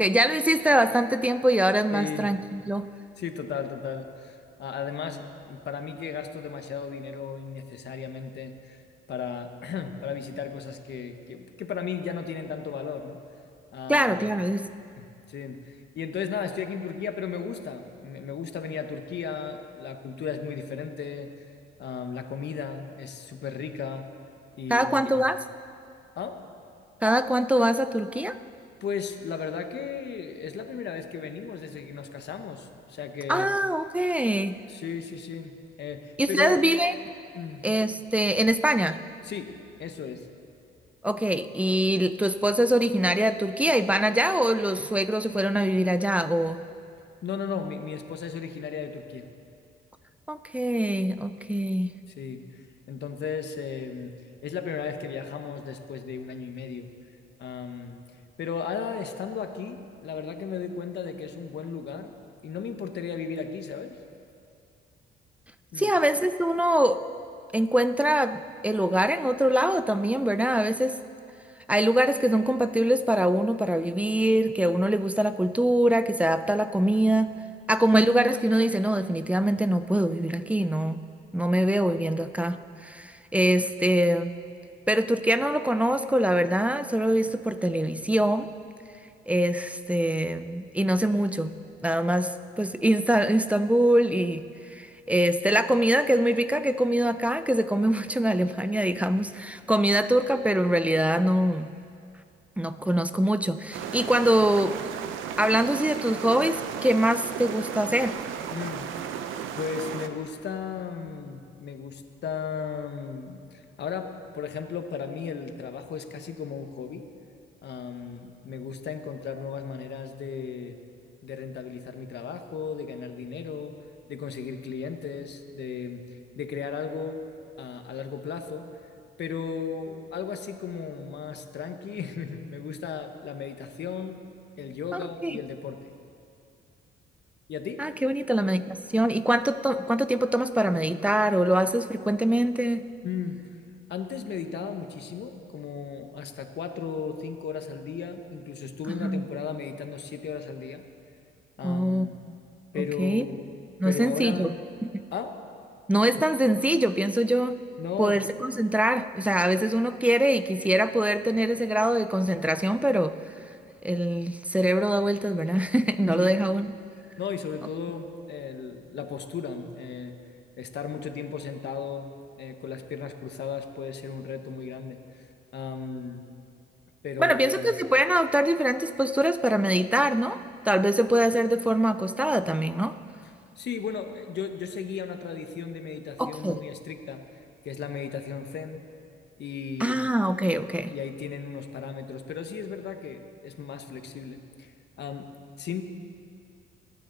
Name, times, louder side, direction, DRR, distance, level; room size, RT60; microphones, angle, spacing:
voice 1, 0.0-2.9 13.9-14.7 24.7-25.4 27.0-28.4 33.3-34.6 36.2-36.9 37.6-39.0 41.0-46.6 50.3-51.9 65.8-67.0 67.5-71.0 71.7-77.4 77.7-81.0 81.3-84.3 84.9-88.5 89.3-91.6 91.8-94.5 94.7-101.7 102.6-104.8 105.4-108.2 134.9-135.4 137.8-142.8 148.9-149.2 151.6-152.1 152.8-153.2 153.8-154.5 154.9-155.0 155.9-157.6 158.0-163.2 163.8-166.7 177.2-180.4 180.6-183.0 186.2-186.6 189.8-190.9, right 1 dB, 5° right, 11 dB, 0.5 m, -24 dB
voice 2, 1.9-2.3 3.2-8.8 9.1-13.2 13.7-14.2 15.0-21.3 21.8-24.1 24.6-25.2 26.2-26.4 28.8-33.5 34.7-36.6 37.3-37.6 39.2-39.5 39.8-40.3 47.2-49.3 52.2-54.2 54.4-56.9 57.4-58.0 58.4-62.1 62.4-64.0 65.7-65.9 108.5-109.2 109.6-117.0 117.6-120.8 121.2-123.8 124.1-127.2 127.6-128.7 129.2-134.2 134.6-135.9 137.5-137.8 143.0-143.4 143.9-150.8 151.6-152.3 152.7-153.6 153.8-154.6 155.1-155.3 157.8-158.2 166.2-166.4 167.2-170.1 170.6-172.1 172.4-175.3 175.5-176.2 177.0-177.7 183.6-187.2 187.6-188.8 189.4-190.0 190.9-194.7 195.0-195.3 195.6-195.8, left 6 dB, 60° left, 7 dB, 1.1 m, -35 dB
sound 1, 103.7-110.1, right 8 dB, 85° right, 0.7 m, -35 dB
23.0 x 9.2 x 3.9 m, 2.4 s
cardioid pair, 90°, 20 cm